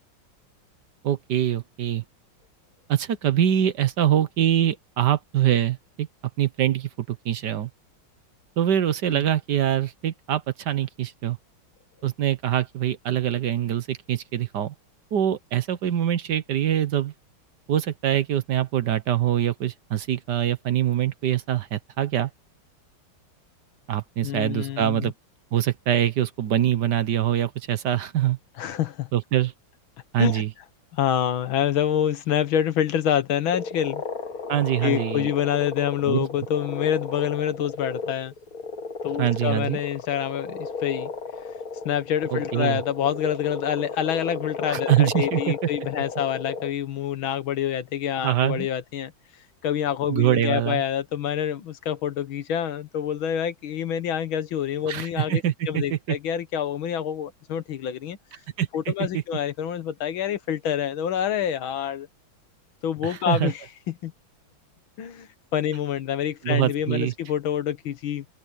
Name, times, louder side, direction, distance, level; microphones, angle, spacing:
voice 1, 1.0-2.0 2.9-6.1 6.4-7.7 8.6-11.4 12.0-14.7 15.1-17.1 17.7-22.3 23.9-25.1 25.5-28.4 29.1-29.5 30.1-30.5 34.5-35.3 36.1-36.3 39.2-39.8 42.3-42.8 44.7-45.5 48.2-48.7 50.1-50.8 54.9-56.2 58.6-58.7 59.1-59.2 63.0-63.5 66.4-67.1, right 11 dB, 60° right, 1.4 m, -24 dB
voice 2, 24.2-25.1 28.6-29.1 30.2-30.4 30.9-34.0 34.8-38.3 39.0-41.1 41.9-49.1 49.6-58.2 58.7-62.1 62.8-64.1 65.0-68.3, left 10 dB, 80° left, 1.9 m, -27 dB
sound 1, 33.5-46.7, left 4 dB, 45° left, 2.3 m, -34 dB
omnidirectional pair, 2.2 m